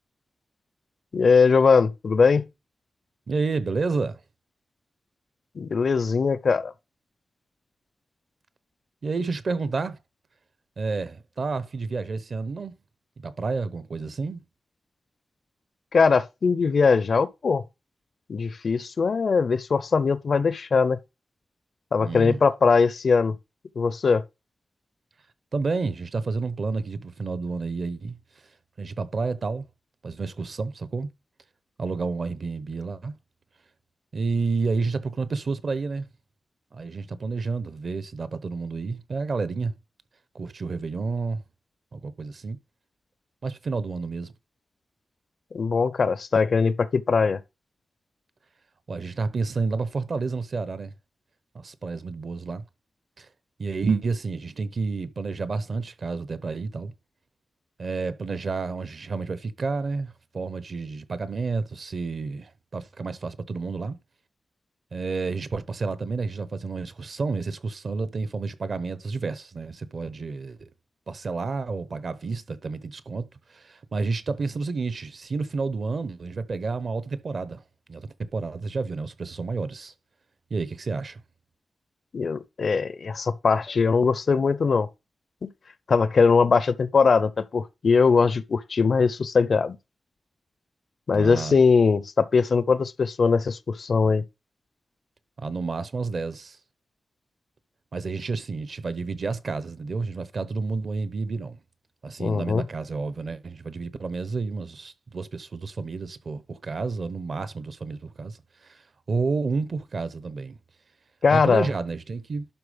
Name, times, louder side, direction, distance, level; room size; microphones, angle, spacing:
voice 1, 1.1-2.5 5.6-6.7 15.9-17.6 18.3-21.0 21.9-23.4 23.8-24.2 45.5-47.4 82.1-84.9 85.4-85.5 85.9-89.8 91.1-94.2 102.2-102.6 111.2-111.7, left 5 dB, 55° left, 0.5 m, -21 dB
voice 2, 3.3-4.2 9.0-10.0 10.8-12.7 13.2-14.4 22.0-22.4 25.5-28.2 28.8-29.7 30.0-31.1 31.8-33.1 34.1-36.1 36.7-39.7 40.3-41.4 41.9-42.6 43.4-44.3 48.9-50.9 51.5-52.6 53.2-53.3 53.6-56.9 57.8-64.0 64.9-70.7 71.1-77.6 77.9-79.9 80.5-81.2 91.1-91.6 95.4-96.6 97.9-101.6 102.0-110.6 111.3-112.5, right 4 dB, 50° right, 0.8 m, -30 dB
11.5 x 4.0 x 5.0 m
wide cardioid pair, 170°, 0 cm